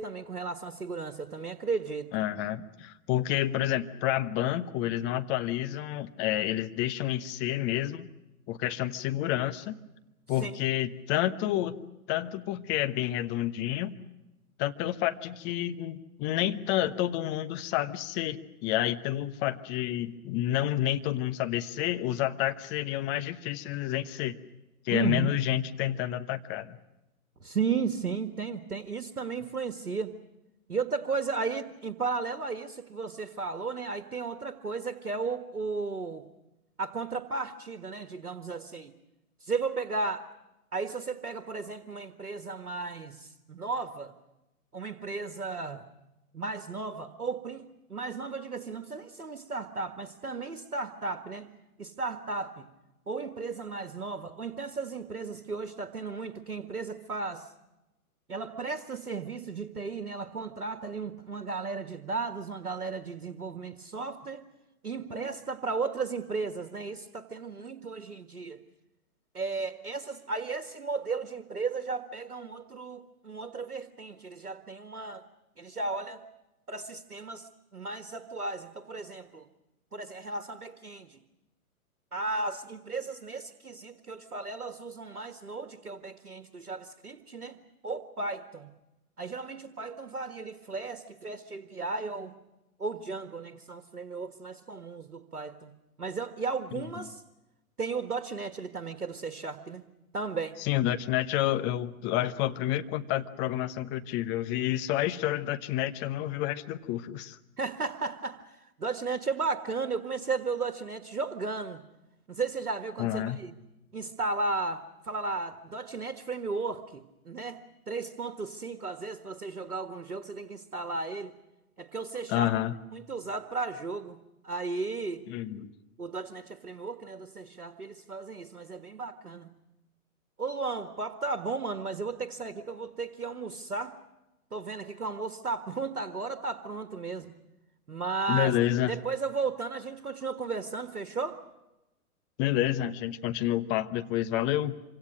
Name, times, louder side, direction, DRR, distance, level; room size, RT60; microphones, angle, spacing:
voice 1, 0.0-2.1 10.4-10.6 24.9-25.3 27.4-30.1 30.7-36.2 36.8-38.9 39.4-40.3 40.7-44.1 44.7-45.8 46.3-51.5 51.8-52.7 53.1-57.5 58.3-64.4 64.8-68.6 69.3-75.2 75.6-76.2 76.7-79.5 79.9-81.2 82.1-87.6 87.8-88.7 89.2-92.4 92.8-95.7 96.0-97.2 97.8-99.8 100.1-100.6 107.6-111.8 112.3-113.5 113.9-117.6 117.9-121.3 121.8-122.5 122.9-124.2 124.4-125.2 126.0-129.5 130.4-134.0 134.5-137.3 137.9-138.6 138.9-141.4, right 4 dB, 80° right, 9 dB, 1.7 m, -35 dB
voice 2, 2.1-8.1 8.5-9.8 10.3-11.8 12.1-14.0 14.6-24.4 24.8-26.8 97.0-97.1 100.6-107.4 113.0-113.4 122.3-122.7 125.3-125.7 138.3-138.9 142.4-144.8, left 13 dB, 25° left, 9 dB, 1.2 m, -29 dB
27.0 x 25.5 x 6.4 m, 0.98 s
figure-of-eight pair, 115°, 44 cm